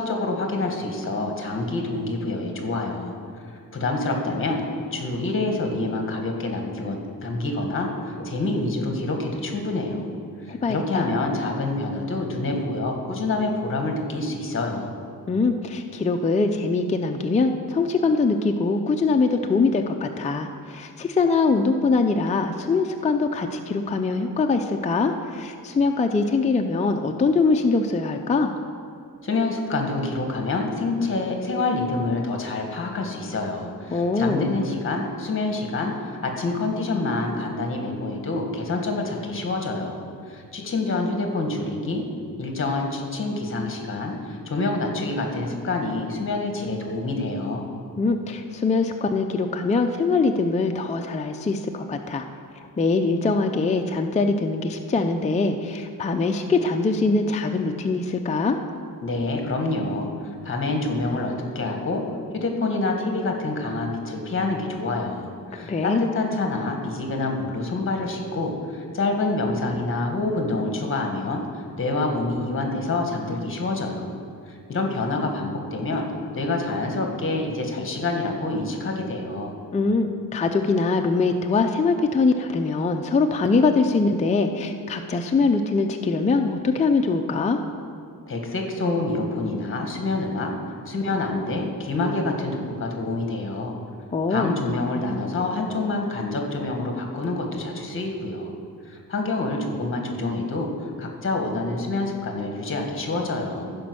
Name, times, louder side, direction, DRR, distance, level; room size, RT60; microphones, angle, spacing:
voice 1, 0.0-3.1 3.7-4.6 4.9-10.1 10.5-14.9 29.2-40.0 40.3-42.0 42.4-47.7 59.0-62.0 62.3-71.4 71.8-74.1 74.5-76.1 76.3-79.5 88.3-93.7 94.3-98.5 98.8-103.6, left 2 dB, 35° left, 2 dB, 1.6 m, -27 dB
voice 2, 10.5-11.1 15.3-28.5 33.9-34.6 48.0-52.3 52.8-58.6 65.5-66.0 79.7-87.6 94.1-94.6, left 3 dB, 20° left, 4 dB, 0.4 m, -23 dB
14.5 x 5.2 x 6.2 m, 2.4 s
cardioid pair, 130°, 36 cm